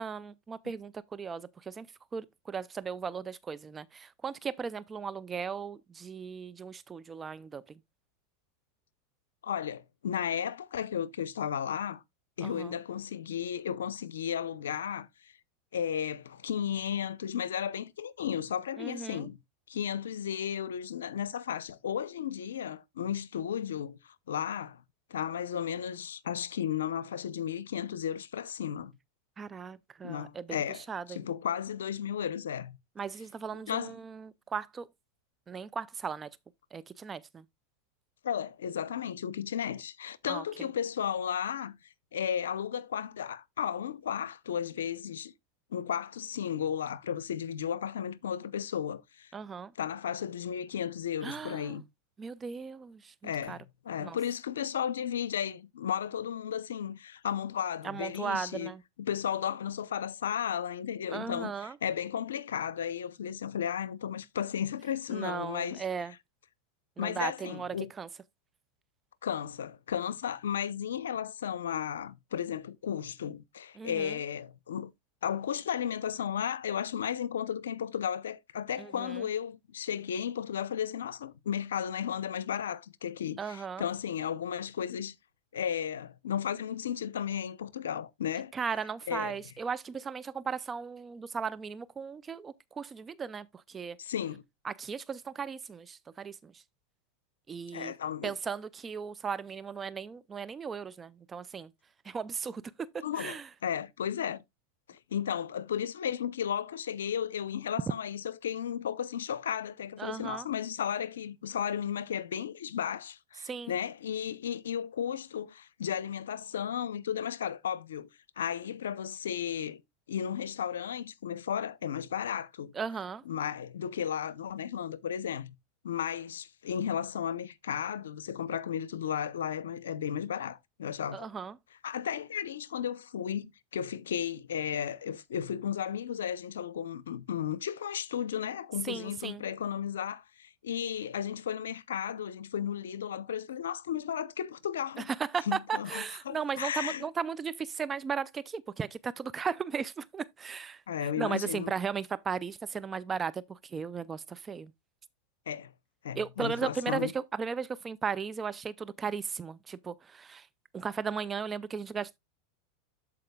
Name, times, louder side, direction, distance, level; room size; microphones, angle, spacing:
voice 1, 0.0-1.9 2.1-7.6 12.4-12.7 18.8-19.3 29.4-30.6 30.9-31.2 33.0-34.9 35.5-36.3 36.7-37.4 40.3-40.4 49.3-49.7 51.2-51.8 52.2-53.6 54.0-54.2 57.8-58.8 61.1-61.8 65.1-66.1 67.0-68.1 73.8-74.2 78.8-79.3 83.4-83.8 88.5-94.0 94.6-96.6 97.5-97.9 98.2-101.7 102.1-103.4 110.0-110.5 113.4-113.7 122.7-123.2 131.1-131.5 138.8-139.4 145.0-154.7 156.2-157.1 157.4-160.5 160.7-162.2, right 6 dB, 20° right, 0.4 m, -36 dB
voice 2, 9.4-12.0 12.4-15.3 15.7-19.4 19.7-24.0 24.3-24.8 25.1-28.9 30.0-32.8 33.7-34.0 38.2-41.8 42.1-45.3 45.7-49.3 49.8-51.8 53.2-65.8 67.0-67.9 69.2-74.9 75.2-85.2 85.5-88.5 89.1-89.4 94.0-94.4 97.7-98.3 103.0-104.4 104.9-118.1 118.4-119.8 120.1-122.7 123.2-125.5 125.8-131.3 131.8-145.1 145.5-147.0 150.9-151.7 155.5-155.7 156.0-157.1, left 9 dB, 90° left, 0.6 m, -34 dB
13.5 x 4.7 x 2.2 m
hypercardioid pair, 115°, 0 cm